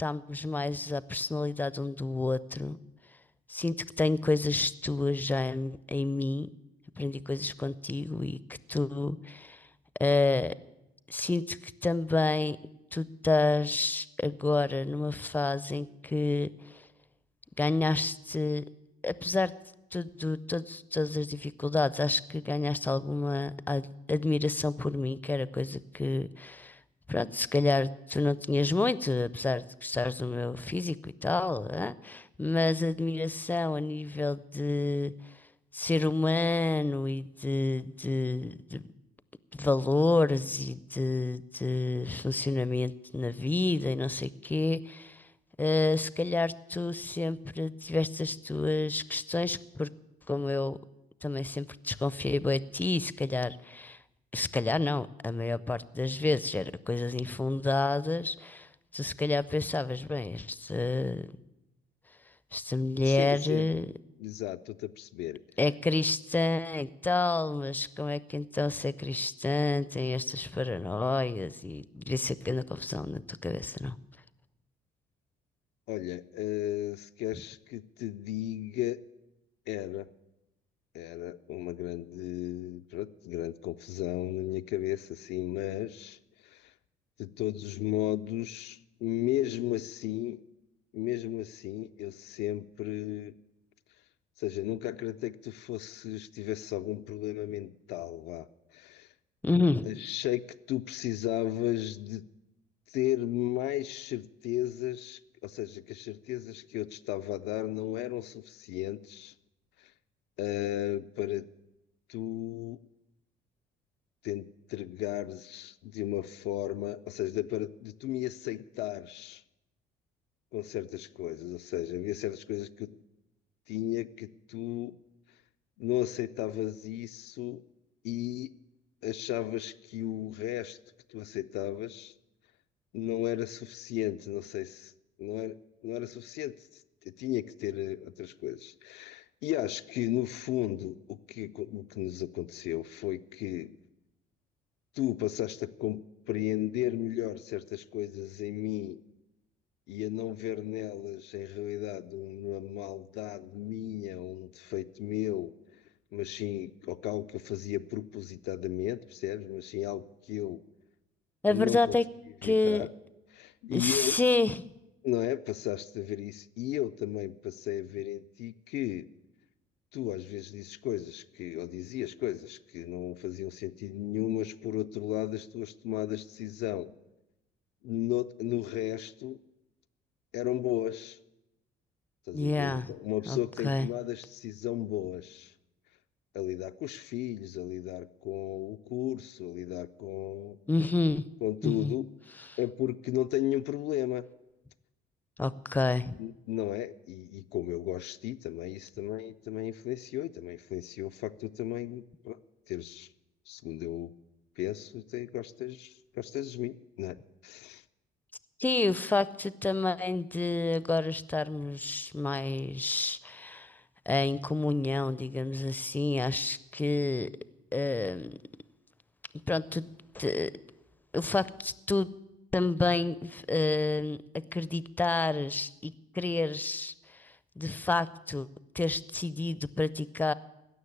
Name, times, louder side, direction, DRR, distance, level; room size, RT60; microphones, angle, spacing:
voice 1, 0.0-2.8 3.5-6.5 7.0-8.4 8.7-9.7 10.0-10.5 11.1-12.6 12.9-16.9 17.6-18.6 19.0-19.5 19.9-26.8 27.1-35.3 35.7-38.8 39.5-45.3 45.6-49.9 50.3-50.8 51.2-54.0 54.3-61.3 62.5-63.9 65.6-74.0 99.4-99.9 161.4-162.0 162.4-162.9 163.7-164.7 182.3-182.9 183.3-183.4 183.6-183.9 190.7-191.2 191.6-191.9 192.4-192.6 195.4-196.2 208.6-213.8 214.1-217.3 217.7-218.4 219.5-219.8 220.1-220.5 221.1-222.1 222.5-224.2 224.5-228.5 228.7-230.3, left 3 dB, 10° left, 18 dB, 0.5 m, -29 dB
voice 2, 63.0-63.7 64.2-65.4 75.9-79.0 79.7-80.1 80.9-86.7 87.2-90.4 90.9-93.3 94.4-98.5 98.7-99.1 99.8-102.2 102.9-109.3 110.4-111.5 112.1-112.8 114.2-119.4 120.5-123.0 123.7-124.9 125.8-127.6 128.0-128.5 129.0-130.8 131.1-132.1 132.9-134.9 135.2-136.5 137.0-143.7 144.9-149.0 149.9-155.5 156.1-160.6 161.5-161.9 162.4-162.9 163.3-164.2 165.0-169.1 169.9-176.9 177.8-179.4 180.3-181.2 182.3-185.5 186.3-190.6 191.4-192.0 192.6-194.2 196.2-202.4 202.7-203.1 203.5-204.1 204.6-207.2 207.4-207.8, left 14 dB, 85° left, 8 dB, 0.4 m, -34 dB
16.5 x 6.5 x 9.8 m, 0.93 s
cardioid pair, 110°, 17 cm